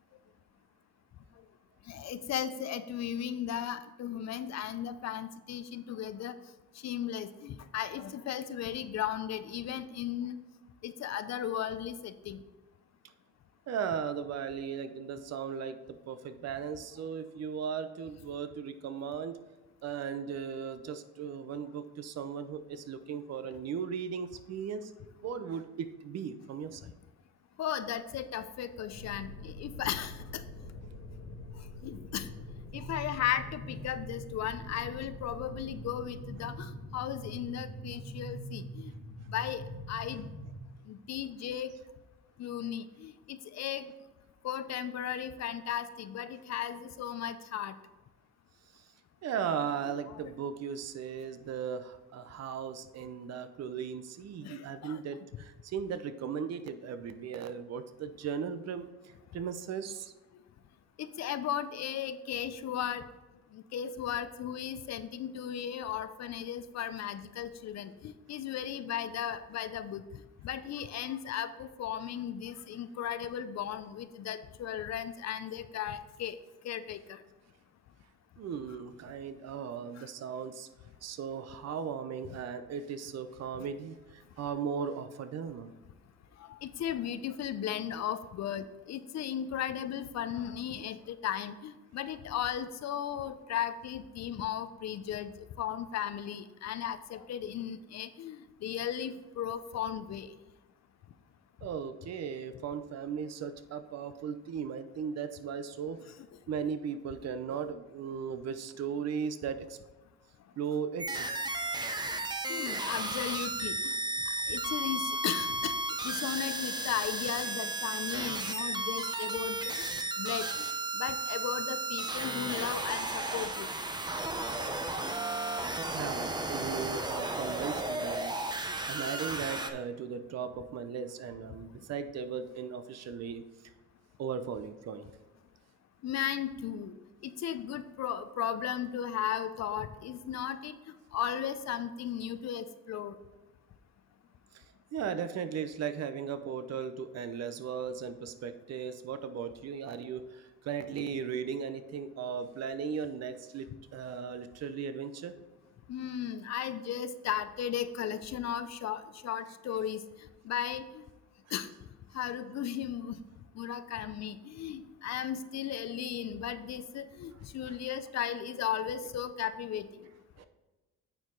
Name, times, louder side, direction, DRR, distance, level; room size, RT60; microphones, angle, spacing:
voice 1, 1.9-6.4 6.8-10.4 10.8-12.4 27.6-30.4 31.8-32.3 32.7-38.9 39.3-40.3 40.9-41.7 42.4-43.8 44.4-47.7 54.4-55.0 61.0-63.0 63.5-70.0 70.4-76.4 76.6-77.2 80.0-80.1 86.4-95.3 95.6-100.3 112.5-114.0 114.5-115.7 116.0-119.6 120.2-120.7 120.9-123.7 136.0-136.9 137.2-140.8 141.1-143.2 155.9-160.0 160.4-161.0 161.5-161.7 162.1-163.2 163.6-169.9, left 10 dB, 60° left, 12 dB, 0.6 m, -36 dB
voice 2, 13.7-19.4 19.8-24.9 25.2-26.8 48.7-48.9 49.2-60.1 78.4-80.7 81.0-85.7 101.6-106.0 106.5-109.8 110.6-111.3 125.5-125.6 125.9-133.4 134.2-135.1 144.5-144.6 144.9-153.7 153.9-155.3 167.7-167.8 170.4-170.5, right 7 dB, 60° right, 11 dB, 0.7 m, -37 dB
sound 1, 28.9-40.6, left 1 dB, 85° left, 1.8 m, -44 dB
sound 2, 111.0-129.7, right 2 dB, 15° right, 0.7 m, -34 dB
8.9 x 4.6 x 3.8 m, 1.1 s
cardioid pair, 90°, 30 cm